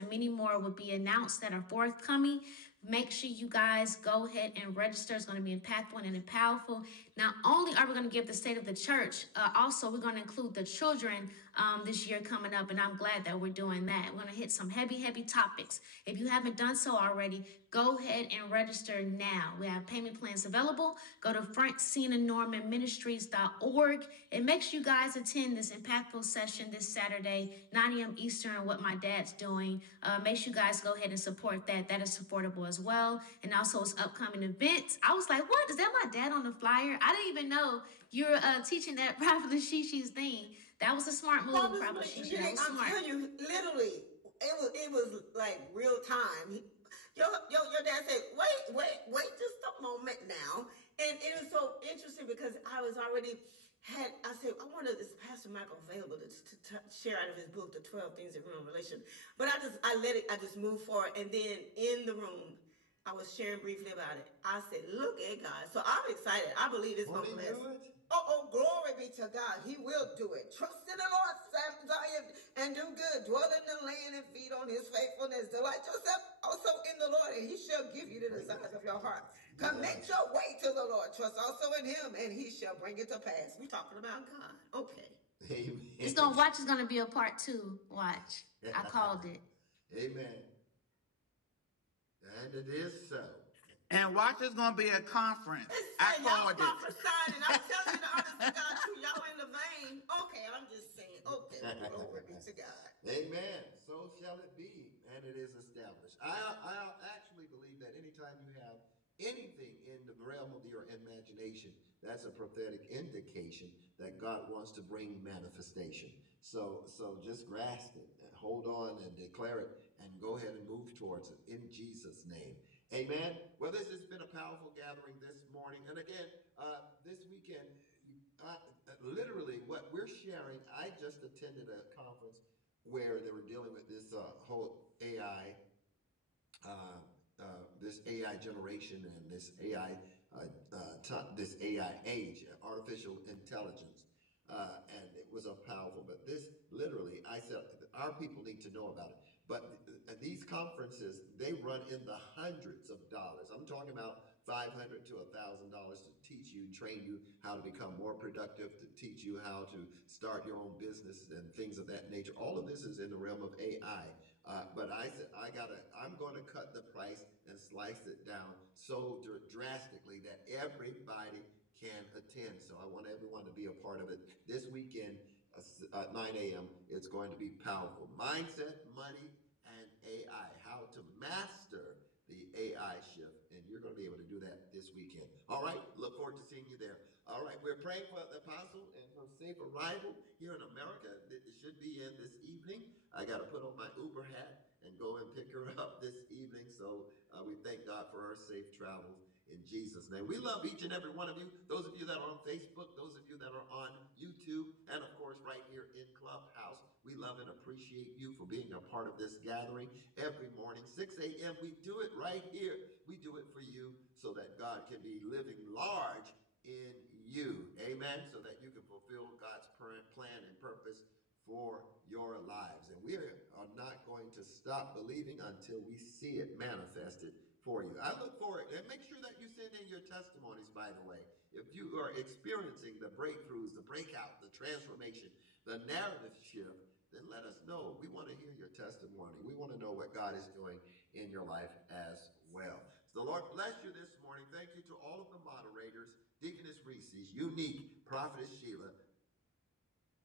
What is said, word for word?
many more will be announced that are forthcoming. Make sure you guys go ahead and register. It's going to be impactful and powerful. Not only are we going to give the state of the church, uh, also we're going to include the children um, this year coming up, and I'm glad that we're doing that. We're going to hit some heavy, heavy topics. If you haven't done so already, go ahead and register now. We have payment plans available. Go to Francina Norman Ministries dot org and make sure you guys attend this impactful session this Saturday, nine a.m. Eastern, what my dad's doing. Uh, make sure you guys go ahead and support that. That is supportable as well. And also his upcoming events. I was like, what? Is that my dad on the flyer? I didn't even know you're uh, teaching that Prophet Shishi's thing. That was a smart move, no, Prophet Shishi. That was I'm smart. telling you, literally, it was it was like real time. Your, your, your dad said, wait, wait, wait just a moment now. And it was so interesting because I was already had, I said, I wonder is Pastor Michael available to, to, to share out of his book, The twelve Things of Real Relation. But I just, I let it, I just moved forward. And then in the room, I was sharing briefly about it. I said, look at God. So I'm excited. I believe it's going to bless. Oh, oh, glory be to God. He will do it. Trust in the Lord, Zion, and do good. Dwell in the land and feed on his faithfulness. Delight yourself also in the Lord, and he shall give you the desires of your heart. Commit your way to the Lord. Trust also in him, and he shall bring it to pass. We're talking about God. Okay. Amen. It's gonna watch is gonna be a part two. Watch. I called it. Amen. And it is so. And watch is going to be a conference. I called it. Prophesying, and I'm telling you the honest to God too. Y'all in the vein. Okay, I'm just saying. Okay, glory be to God. Amen. So shall it be, and it is established. I, I actually believe that anytime you have anything in the realm of your imagination, that's a prophetic indication that God wants to bring manifestation. So, so just grasp it and hold on and declare it and go ahead and move towards it in Jesus' name. Amen. Well, this has been a powerful gathering this morning. And again, uh, this weekend, uh, literally what we're sharing, I just attended a conference where they were dealing with this uh, whole A I, uh, uh, this A I generation and this A I, uh, uh, t- this A I age, artificial intelligence. Uh, and it was a powerful, but this literally, I said, our people need to know about it. But th- these conferences, they run in the hundreds of dollars. I'm talking about five hundred to one thousand dollars to teach you, train you how to become more productive, to teach you how to start your own business and things of that nature. All of this is in the realm of A I. Uh, but I said, I gotta, I'm going to cut the price and slice it down so dr- drastically that everybody can attend. So I want everyone to be a part of it this weekend at nine a.m. It's going to be powerful. Mindset, money, and A I. How to master the A I shift. And you're going to be able to do that this weekend. All right. Look forward to seeing you there. All right. We're praying for the apostle and her safe arrival here in America. It should be in this evening. I got to put on my Uber hat and go and pick her up this evening. So uh, we thank God for her safe travels. In Jesus' name. We love each and every one of you. Those of you that are on Facebook, those of you that are on YouTube, and of course right here in Clubhouse. We love and appreciate you for being a part of this gathering every morning, six a.m. We do it right here. We do it for you so that God can be living large in you. Amen. So that you can fulfill God's plan and purpose for your lives. And we are not going to stop believing until we see it manifested for you. I look forward, and make sure that you send in your testimonies, by the way. If you are experiencing the breakthroughs, the breakout, the transformation, the narrative shift, then let us know. We want to hear your testimony. We want to know what God is doing in your life as well. So the Lord bless you this morning. Thank you to all of the moderators, Deaconess Reese, Unique, Prophetess Sheila,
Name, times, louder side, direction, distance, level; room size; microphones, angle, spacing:
voice 1, 0.0-42.9 86.0-88.4 88.7-89.4, left 5 dB, 45° left, 1.0 m, -34 dB
voice 2, 41.5-44.0 44.4-46.6 46.9-53.4 53.8-62.6 63.1-67.5 68.1-85.1 95.7-102.2 102.6-102.9, right 2 dB, 50° right, 2.4 m, -38 dB
voice 3, 67.0-67.8 74.3-74.4 78.3-78.6 78.9-79.1 79.5-80.0 85.4-86.3 88.1-88.2 88.6-89.1 89.9-90.4 92.2-93.4 93.7-93.8 99.8-99.9 100.9-101.3 101.6-102.7 103.0-108.8 109.2-111.7 112.0-113.7 114.0-116.1 116.4-119.7 120.0-122.5 122.9-126.3 126.6-127.7 128.0-128.6 128.9-132.3 132.8-134.7 135.0-135.5 136.6-137.1 137.4-143.9 144.5-149.1 149.5-154.1 154.5-171.4 171.7-174.2 174.5-175.2 175.5-179.3 179.6-181.9 182.3-187.0 187.2-190.1 190.4-192.8 193.1-194.5 194.8-197.0 197.3-199.1 199.5-212.8 213.0-216.3 216.6-221.0 221.5-227.3 227.6-231.2 231.5-236.7 237.1-246.1 246.4-247.7 248.1-249.1, right 1 dB, 65° right, 4.9 m, -47 dB
voice 4, 93.9-95.7 96.0-96.7 97.5-97.6 97.9-98.9, left 6 dB, 70° left, 0.9 m, -33 dB
27.5 x 20.0 x 2.4 m
head